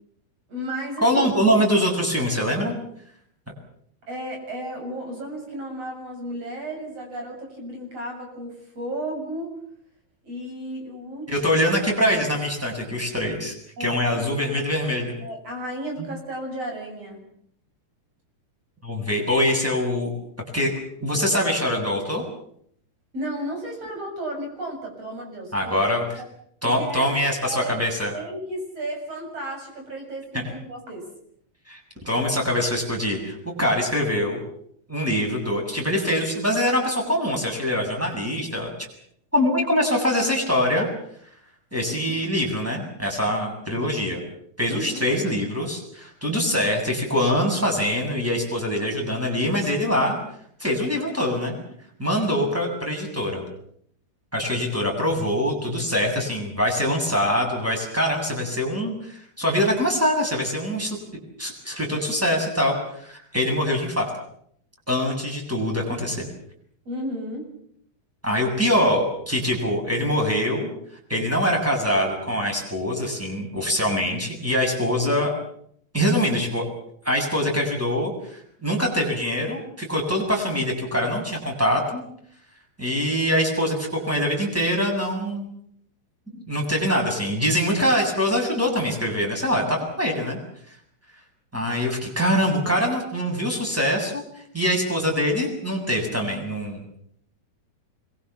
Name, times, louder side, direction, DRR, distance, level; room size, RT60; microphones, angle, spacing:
voice 1, 0.5-1.1 4.1-9.6 10.2-11.4 13.8-14.3 15.2-17.3 23.1-25.8 26.6-27.1 27.4-27.8 28.1-31.1 41.8-42.2 44.7-45.0 66.8-67.5, right 1 dB, 40° right, 2 dB, 8.3 m, -33 dB
voice 2, 1.0-2.8 11.3-13.5 13.8-15.2 18.8-20.1 20.5-20.7 21.0-22.2 25.5-26.2 26.6-28.1 31.7-31.8 32.1-34.4 34.9-38.7 39.3-40.9 41.7-44.2 44.6-50.2 50.6-51.6 52.0-53.4 54.3-61.0 61.4-64.1 64.9-66.3 68.2-70.7 71.1-75.3 75.9-76.6 77.0-82.0 82.8-85.5 86.5-90.4 91.5-94.2 94.5-96.8, equal, 5° right, 1 dB, 7.8 m, -24 dB
26.5 x 23.5 x 7.3 m, 0.68 s
omnidirectional pair, 4.5 m